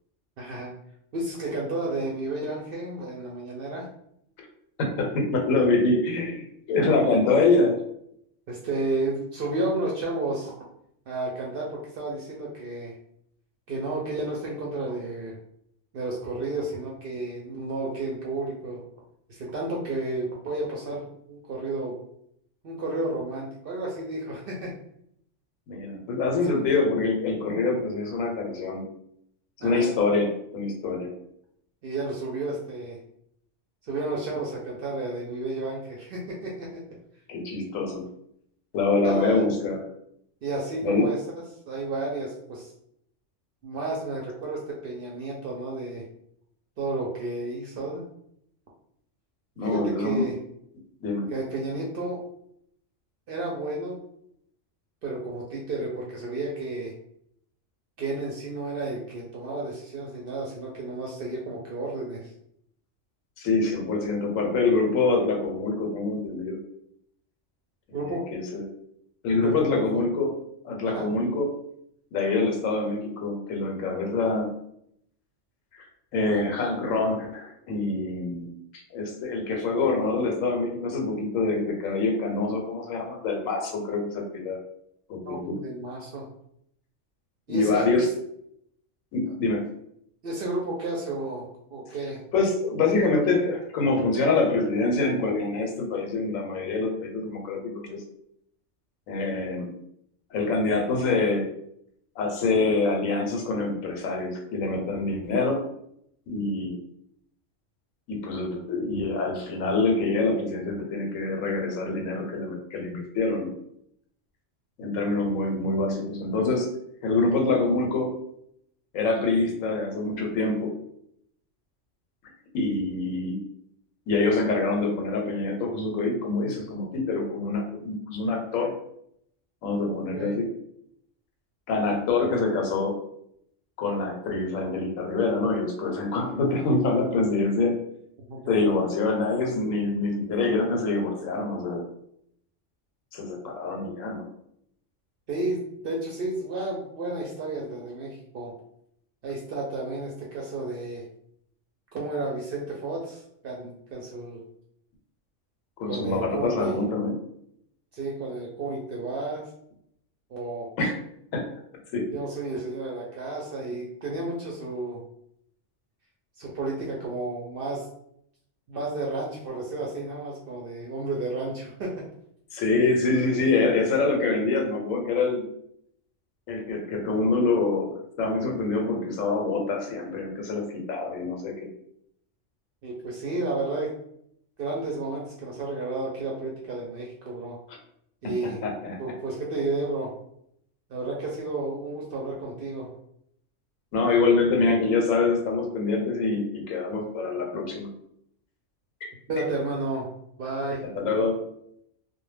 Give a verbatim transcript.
Ajá. Pues que cantó la de Mi Bello Ángel en la mañanera. No lo vi. La cantó ella. Este, subió a unos chavos a cantar porque estaba diciendo que, que no, que ella no está en contra de, de los corridos, sino que no quiere el público. Este, tanto que voy a pasar un corrido, un corrido romántico, algo así dijo. Mira, pues hace Sí, sentido porque el, el corrido pues es una canción, es una ajá. historia, una historia. Y ya lo subió, este, subieron los chavos a cantar la de Mi Bello Ángel. Qué chistoso. La, la voy a Ah, buscar. y así como En- esas, hay varias, pues más me recuerdo este Peña Nieto, ¿no? De todo lo que hizo. no, Fíjate eso, que, dime. que Peña Nieto era bueno, pero como títere, porque se veía que, que él en sí no era el que tomaba decisiones ni nada, sino que nomás seguía como que órdenes. Sí, cien por ciento parte del grupo Atlacomulco, tengo entendido. Eh, Grupo que es el, el grupo Tlacomulco. Atlacomulco, Ajá. Atlacomulco, de ahí del Estado de México, que lo encabeza eh, Hank Ron y este, el que fue gobernador del Estado de México hace poquito de, de cabello canoso, ¿cómo se llama? Del Mazo, creo que se apellida, o No, apellido. del Mazo. ¿Y Y ese, varios, es, dime. ese grupo qué hace o, o qué? Pues básicamente, como funciona la presidencia en, cual- en este país y en la mayoría de los países democráticos, es eh, el candidato se hace alianzas con empresarios que le metan dinero y, y pues y al final el que llega a la presidencia te tiene que regresar el dinero que le, que le invirtieron, ¿no? En términos muy, muy básicos. Entonces, el grupo Tlacomulco era priista de hace mucho tiempo y, y ellos se encargaron de poner a Peña Nieto, justo como dices, como títere, como una, pues un actor, vamos a Ok. ponerle así. Tan actor que se casó con la actriz Angélica Rivera, ¿no? Y después, en cuanto terminó la presidencia, Ujú. se divorció. Nadie, ni, ni siquiera ellos que se divorciaron, o sea, se separaron y ya, ¿no? Sí, de hecho sí, es bua- buena historia la de México. Ahí está también este caso de cómo era Vicente Fox con, con su, Con su con el Marta cómo Sagún te, también. sí, con el cómo y te vas, o Sí, yo soy el señor de la casa, y tenía mucho su, su política como más, más de rancho, por decirlo así, nada más como de hombre de rancho. sí, sí, sí, sí, e- eso era lo que vendías, me acuerdo que era el, el que, que todo el mundo lo estaba muy sorprendido porque usaba botas siempre, nunca se las quitaba y no sé qué. Y pues sí, la verdad, grandes momentos que nos ha regalado aquí la política de México, bro. Y pu- pues, ¿qué te diré, bro? La verdad que ha sido un gusto hablar contigo. No, igualmente, mi Ángel, ya sabes, estamos pendientes y, y quedamos para la próxima. Cuídate, hermano. Bye. Hasta luego.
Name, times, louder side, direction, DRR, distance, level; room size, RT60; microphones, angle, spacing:
voice 1, 0.4-0.7 1.1-3.9 8.5-10.5 11.1-12.9 13.7-15.3 15.9-18.8 19.3-22.0 22.6-24.7 26.4-26.6 29.6-30.0 31.8-33.0 33.8-36.8 39.0-39.4 40.4-41.2 41.7-42.7 43.6-46.0 46.8-48.0 49.6-50.4 51.3-52.2 53.3-54.0 55.0-56.9 58.0-62.2 67.9-68.2 69.4-70.0 70.8-71.1 85.3-86.3 87.5-88.1 90.2-91.5 91.7-92.2 129.9-130.4 138.3-138.5 145.3-148.5 149.2-151.0 151.9-154.4 155.9-156.8 157.9-159.4 160.3-160.7 162.1-165.0 166.4-167.9 168.7-172.0 182.8-183.9 184.6-187.6 188.2-188.6 189.0-190.1 190.9-192.9 199.3-200.1 200.4-200.8, right 2 dB, 60° right, -3 dB, 0.6 m, -32 dB
voice 2, 4.8-7.8 25.7-28.9 29.6-31.1 37.3-38.0 38.7-39.8 40.8-41.1 49.6-50.3 51.0-51.3 63.4-66.6 68.1-68.6 69.2-70.4 70.6-71.6 72.1-74.5 76.1-78.5 78.9-84.6 85.1-85.6 87.5-88.1 89.1-89.6 92.3-98.0 99.1-99.7 100.3-101.5 102.2-105.6 106.3-106.8 108.1-113.5 114.8-116.7 117.0-118.2 118.9-120.7 122.5-123.4 124.1-128.7 129.6-130.5 131.7-133.0 133.8-137.7 138.5-141.8 143.1-144.3 155.8-157.1 160.8-160.9 161.3-161.5 161.9-162.0 172.5-175.5 176.5-181.5 188.2-188.3 188.6-189.1 193.9-197.9 199.0-199.1 201.0-201.4, left 3 dB, 90° left, 1 dB, 1.0 m, -25 dB
2.2 x 2.1 x 3.2 m, 0.72 s
omnidirectional pair, 1.3 m